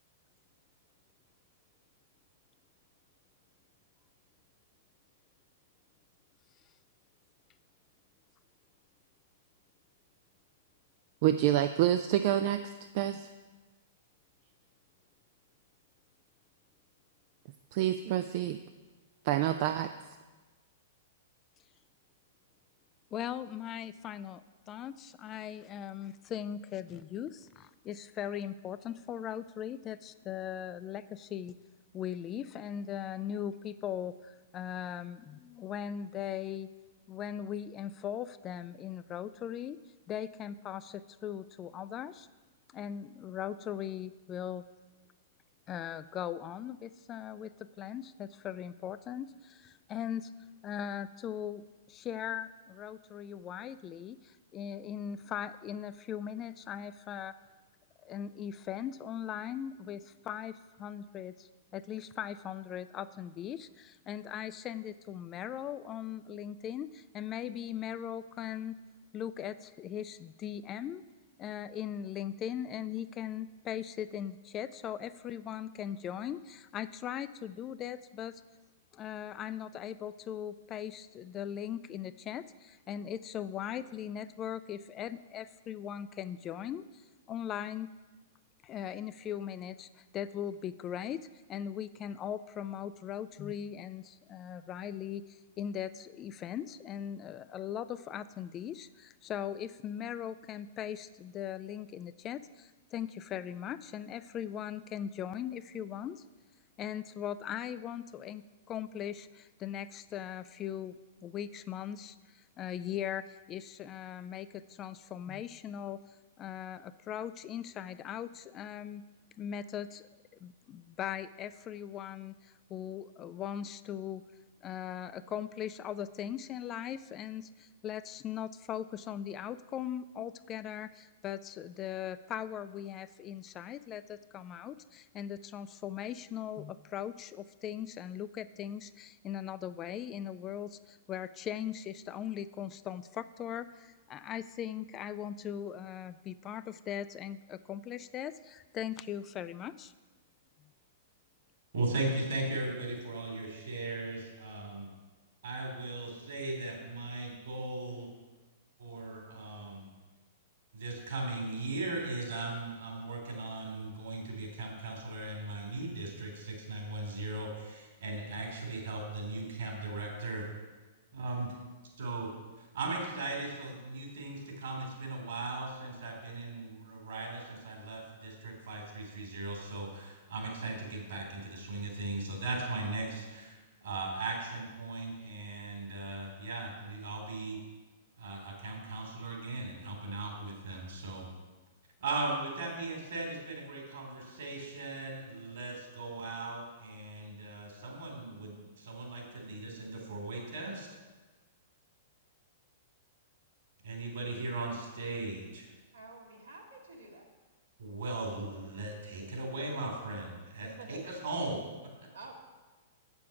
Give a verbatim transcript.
Would you like Luz to go next, guys? Please proceed. Final thoughts. Well, my final thoughts, I um, think uh, the youth is very important for Rotary. That's the legacy we leave, and uh, new people, um, when they, when we involve them in Rotary, they can pass it through to others, and Rotary will uh, go on with uh, with the plans. That's very important, and uh, to share Rotary widely. In in, five, in a few minutes, I have uh, an event online with five hundred, at least five hundred attendees, and I send it to Merrill on LinkedIn, and maybe Merrill can look at his D M uh, in LinkedIn, and he can paste it in the chat so everyone can join. I try to do that, but Uh, I'm not able to paste the link in the chat, and it's a widely network if everyone can join online uh, in a few minutes. That will be great, and we can all promote Rotary and uh, Riley in that event, and uh, a lot of attendees. So if Merrill can paste the link in the chat, thank you very much, and everyone can join if you want. And what I want to accomplish the next uh, few weeks, months, uh, year is uh, make a transformational uh, approach, inside out um, method by everyone who wants to uh, accomplish other things in life. And let's not focus on the outcome altogether, but the power we have inside, let it come out, and the transformational approach of things, and look at things in another way in a world where change is the only constant factor. I think I want to uh, be part of that and accomplish that. Thank you very much. Well, thank you, thank you everybody for all your shares. Um, I will say that my goal for um, this coming year is I'm, I'm working on going to be a camp counselor in my new district, six nine one zero, and actually help the new camp director. Um, so I'm excited. So new things to come. It's been a while since I've been in Riley, since I left District five three three zero. So I'm excited to get back into the swing of things. So that's my next uh, action point. And uh, yeah, I'll be uh, a camp counselor again and helping out with them. So uh, with that being said, it's been a great conversation. Let's go out, and uh, someone would someone like to lead us in the four-way test? Anybody here on stage? I will be happy to do that. Well, let take it away, my friend. Take us home.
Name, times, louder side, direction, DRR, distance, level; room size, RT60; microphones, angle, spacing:
voice 1, 11.2-13.3 17.7-18.6 19.2-19.9, right 12 dB, 50° right, 9 dB, 0.4 m, -28 dB
voice 2, 23.1-31.6 31.9-36.7 37.1-39.8 40.1-42.3 42.7-44.7 45.7-50.3 50.6-57.4 58.0-68.8 69.1-71.0 71.4-78.4 78.9-87.0 87.3-87.9 88.6-106.2 106.8-116.0 116.4-119.1 119.4-120.0 120.4-124.2 124.6-149.9, left 10 dB, 30° left, 14 dB, 0.3 m, -39 dB
voice 3, 151.7-154.9 155.4-158.1 158.8-159.9 160.7-170.4 171.1-171.5 172.0-172.3 172.7-183.5 183.8-187.6 188.2-191.3 192.0-200.9 203.8-205.7 207.8-211.7, right 2 dB, 65° right, 0 dB, 3.4 m, -38 dB
voice 4, 205.9-207.3 210.6-211.0 212.1-212.3, right 3 dB, 85° right, -2 dB, 2.1 m, -49 dB
8.2 x 7.0 x 5.9 m, 1.2 s
figure-of-eight pair, 110°, 0 cm